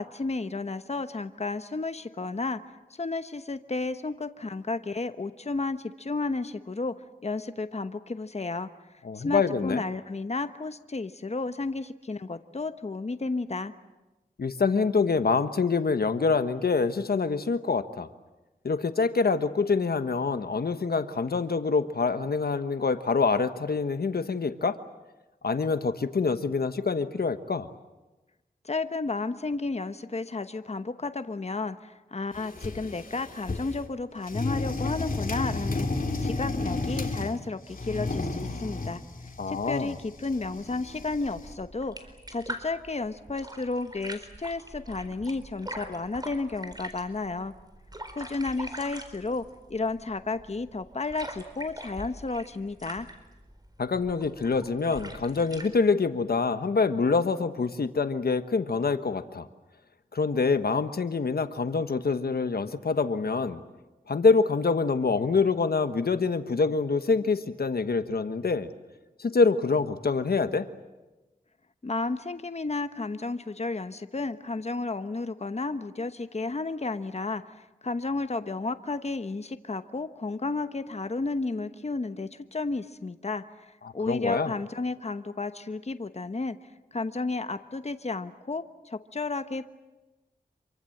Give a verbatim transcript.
아침에 일어나서 잠깐 숨을 쉬거나 손을 씻을 때 손끝 감각에 오 초만 집중하는 식으로 연습을 반복해 보세요. 어, 스마트폰 해봐야겠네. 알람이나 포스트잇으로 상기시키는 것도 도움이 됩니다. 일상 행동에 마음 챙김을 연결하는 게 실천하기 쉬울 것 같아. 이렇게 짧게라도 꾸준히 하면 어느 순간 감정적으로 반응하는 걸 바로 알아차리는 힘도 생길까? 아니면 더 깊은 연습이나 시간이 필요할까? 짧은 마음챙김 연습을 자주 반복하다 보면, 아, 지금 내가 감정적으로 반응하려고 하는구나라는 지각력이 자연스럽게 길러질 수 있습니다. 특별히 아, 깊은 명상 시간이 없어도 자주 짧게 연습할수록 뇌의 스트레스 반응이 점차 완화되는 경우가 많아요. 꾸준함이 쌓일수록 이런 자각이 더 빨라지고 자연스러워집니다. 자각력이 길러지면 감정이 휘둘리기보다 한 발 물러서서 볼 수 있다는 게 큰 변화일 것 같아. 그런데 마음 챙김이나 감정 조절을 연습하다 보면 반대로 감정을 너무 억누르거나 무뎌지는 부작용도 생길 수 있다는 얘기를 들었는데 실제로 그런 걱정을 해야 돼? 마음 챙김이나 감정 조절 연습은 감정을 억누르거나 무뎌지게 하는 게 아니라, 감정을 더 명확하게 인식하고 건강하게 다루는 힘을 키우는 데 초점이 있습니다. 아, 그런 오히려 거야? 감정의 강도가 줄기보다는 감정에 압도되지 않고 적절하게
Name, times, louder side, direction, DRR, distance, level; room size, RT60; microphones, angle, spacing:
voice 1, 0.0-7.0 7.2-8.7 9.1-13.7 28.6-39.0 39.5-47.5 48.2-49.4 49.7-53.1 71.8-83.4 83.9-86.6 86.9-89.7, left 3 dB, 45° left, 10 dB, 1.1 m, -32 dB
voice 2, 9.0-9.8 14.4-18.1 18.6-24.8 25.4-27.7 39.4-39.9 53.8-59.5 60.1-63.6 64.1-68.7 69.2-70.7 83.8-84.5, left 4 dB, 75° left, 10 dB, 1.2 m, -26 dB
sound 1, 32.3-33.9 34.3-37.4 37.7-41.5, left 3 dB, 60° left, 3.0 m, -32 dB
sound 2, 41.1-55.7, right 1 dB, 25° right, 4.4 m, -43 dB
27.0 x 24.5 x 7.9 m, 1.1 s
wide cardioid pair, 55°, 16 cm